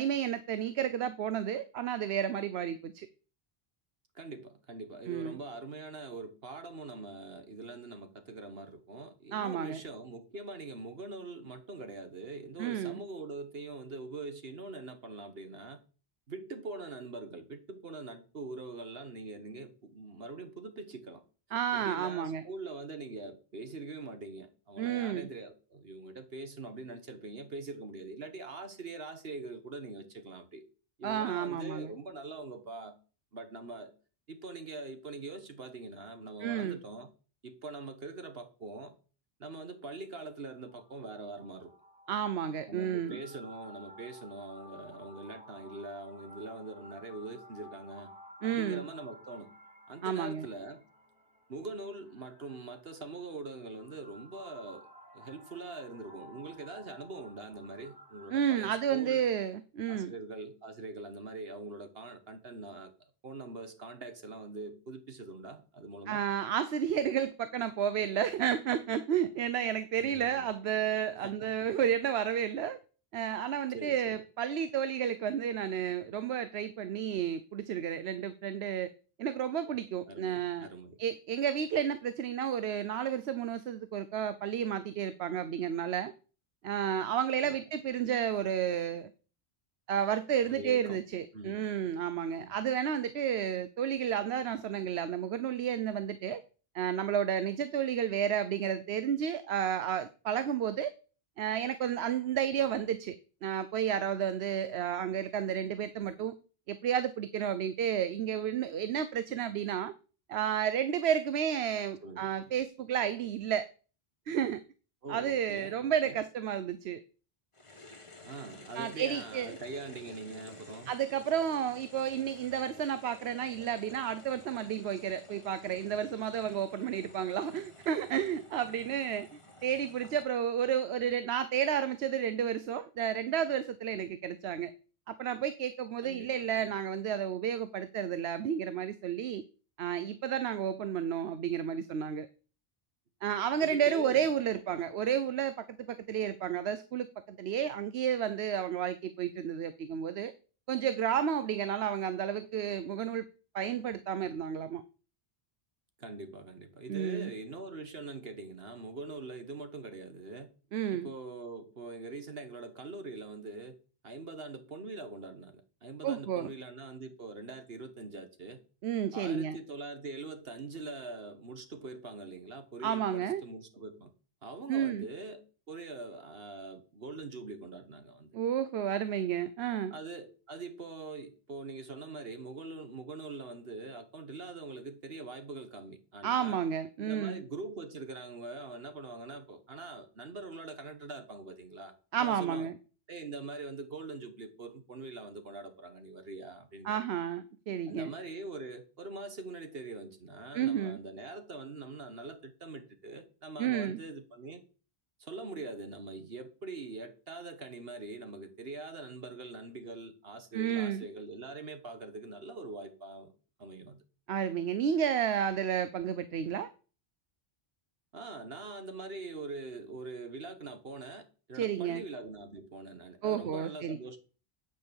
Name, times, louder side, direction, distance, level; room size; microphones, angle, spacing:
voice 1, 0.0-3.1 5.1-5.4 9.3-9.8 12.6-13.0 21.5-22.4 24.8-25.3 31.0-31.9 36.4-36.8 42.1-43.2 48.4-48.8 50.0-50.5 58.3-60.1 66.1-72.8 73.1-78.9 79.2-80.7 81.0-86.1 86.6-89.1 89.9-96.4 96.7-100.9 101.4-103.2 103.4-106.4 106.7-109.9 110.3-113.7 114.3-114.6 115.1-117.0 118.7-119.6 120.9-129.3 129.6-134.7 135.1-139.4 139.8-142.3 143.2-150.3 150.7-153.2 153.5-154.8 156.9-157.3 160.7-161.1 166.0-166.5 168.8-169.6 172.8-173.4 174.7-175.1 178.3-179.9 186.2-187.4 192.1-192.7 196.9-198.1 200.5-201.0 203.6-204.0 210.5-211.1 214.3-216.7 221.5-222.0 223.2-224.0, right 9 dB, 90° right, 0.9 m, -31 dB
voice 2, 4.1-15.8 16.3-21.2 21.7-30.6 31.0-32.9 33.3-33.9 34.3-37.1 37.4-38.9 39.4-41.7 42.7-48.1 48.4-49.5 49.9-50.8 51.5-54.8 55.1-59.2 59.9-62.9 63.2-66.2 70.0-70.5 71.2-71.7 73.7-74.2 80.0-81.0 87.4-87.5 90.5-91.0 91.3-91.6 92.4-92.6 112.0-112.3 115.0-116.2 118.2-120.9 136.0-136.7 143.6-144.3 156.0-160.5 160.9-163.8 164.0-168.6 169.1-174.1 174.4-178.3 179.9-186.6 187.0-191.9 192.2-192.7 193.1-197.0 197.9-204.6 205.2-213.3 213.6-214.0 218.1-221.2 221.5-224.2, right 3 dB, 70° right, 1.7 m, -43 dB
sound 1, 40.0-58.4, equal, 5° right, 3.5 m, -55 dB
sound 2, 117.5-130.2, left 2 dB, 30° left, 1.4 m, -52 dB
9.4 x 5.7 x 7.1 m
omnidirectional pair, 1.0 m